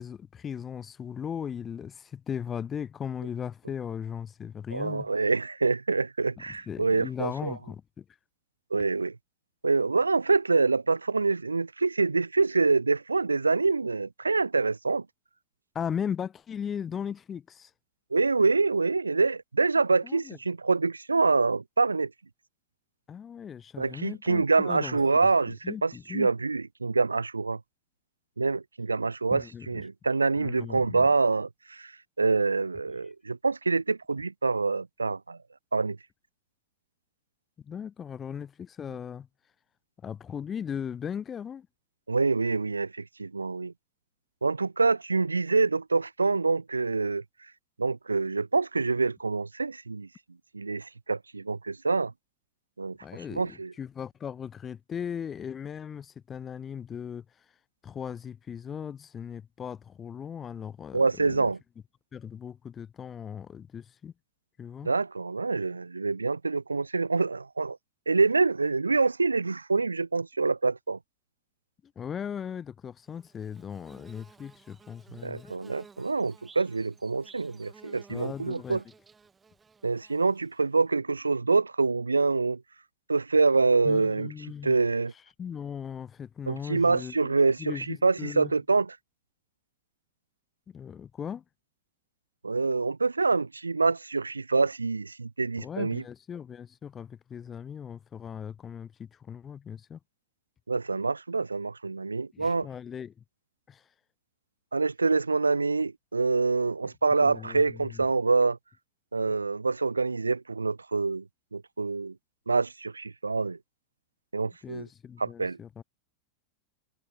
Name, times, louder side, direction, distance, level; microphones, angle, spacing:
voice 1, 0.0-5.1 6.5-8.0 15.7-17.7 20.0-20.4 23.1-25.0 25.6-26.3 29.3-29.8 30.4-31.0 37.6-39.3 40.0-41.7 53.0-57.2 57.8-61.5 62.1-64.1 64.6-64.9 72.0-75.5 78.1-78.8 83.8-84.8 85.4-87.1 87.6-88.5 90.7-91.4 95.6-100.0 102.3-103.1 103.7-103.8 107.2-108.1 114.6-115.8, left 8 dB, 20° left, 0.8 m, -38 dB
voice 2, 4.7-7.5 8.7-9.2 9.6-15.1 18.1-22.1 23.8-27.6 28.4-31.9 32.2-35.4 35.7-36.0 42.1-43.7 44.4-47.2 47.8-50.1 50.5-52.1 52.8-53.0 53.3-53.7 60.9-61.6 64.8-67.8 68.1-71.0 75.2-78.8 79.8-82.6 83.1-84.3 84.6-85.1 86.5-89.0 92.4-96.0 100.7-102.7 104.7-108.6 109.1-111.2 111.5-112.1 112.5-113.6 114.3-114.9 115.2-115.6, right 4 dB, 80° right, 0.4 m, -26 dB
Bird / Buzz, 73.1-80.8, right 5 dB, 15° right, 5.5 m, -55 dB
figure-of-eight pair, 90°, 0 cm